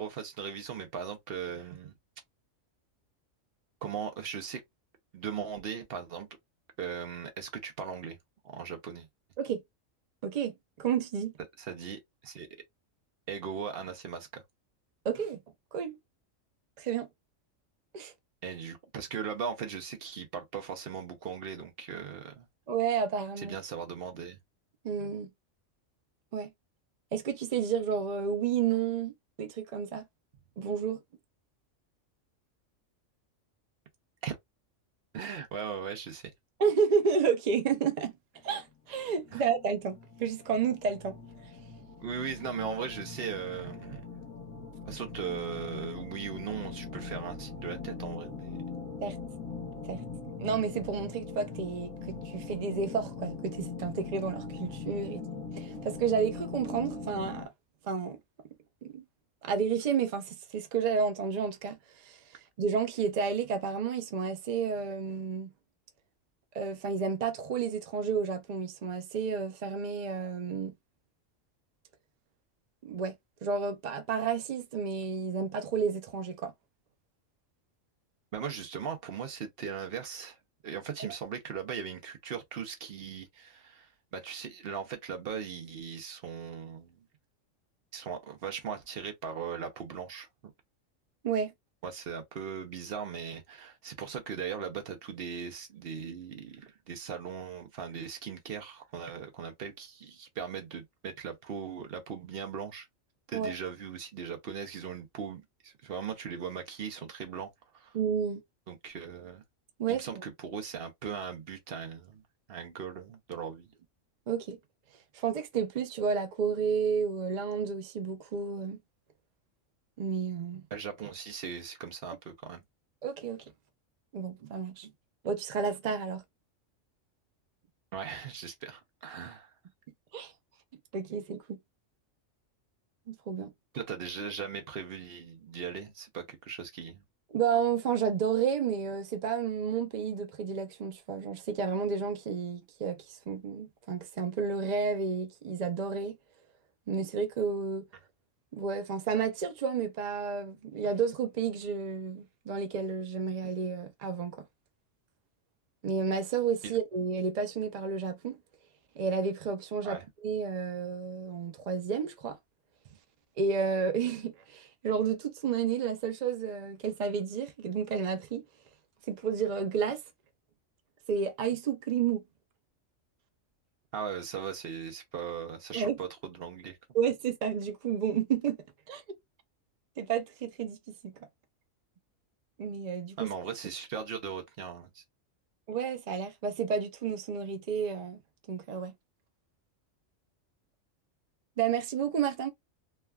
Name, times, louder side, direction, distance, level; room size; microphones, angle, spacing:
voice 1, 0.0-1.9 3.8-4.6 5.1-6.3 6.8-8.2 8.4-9.1 11.6-12.5 13.3-14.4 18.4-22.5 23.4-24.4 34.2-34.4 35.1-36.2 39.3-39.4 42.0-44.0 44.9-48.6 78.3-80.4 80.6-86.9 87.9-90.3 91.8-102.9 103.3-107.9 108.7-109.4 109.9-112.2 112.5-113.7 120.7-122.6 127.9-129.5 133.7-137.0 156.6-156.8 159.8-160.1 173.9-176.8 183.2-185.0, right 7 dB, 55° right, 0.8 m, -39 dB
voice 2, 10.2-11.3 15.0-15.4 15.7-16.0 16.8-17.1 17.9-18.1 22.7-23.6 24.8-25.3 26.3-26.5 27.1-29.1 29.4-30.1 30.6-31.0 36.6-38.1 38.4-41.2 49.0-49.2 49.9-50.1 50.4-55.2 55.6-57.5 57.9-58.2 58.8-59.0 59.4-61.8 62.0-62.2 62.6-65.5 66.5-70.7 72.8-73.1 73.4-76.5 91.2-91.5 103.3-103.5 107.9-108.4 109.8-110.2 114.3-114.6 115.1-118.8 120.0-120.6 123.0-123.4 124.1-124.9 125.2-126.2 130.1-130.3 130.9-131.6 133.1-133.5 137.3-146.2 146.9-147.8 148.5-154.4 155.8-158.4 159.0-162.4 163.4-168.4 169.1-170.0 171.1-172.2 175.7-176.0 176.9-178.6 178.9-179.0 180.0-180.8 181.0-181.1 182.6-183.3 185.7-188.2 188.5-188.9 191.6-192.5, right 6 dB, 75° right, 0.3 m, -31 dB
sound 1, 39.1-57.5, left 5 dB, 85° left, 1.2 m, -41 dB
3.3 x 2.2 x 2.3 m
omnidirectional pair, 1.4 m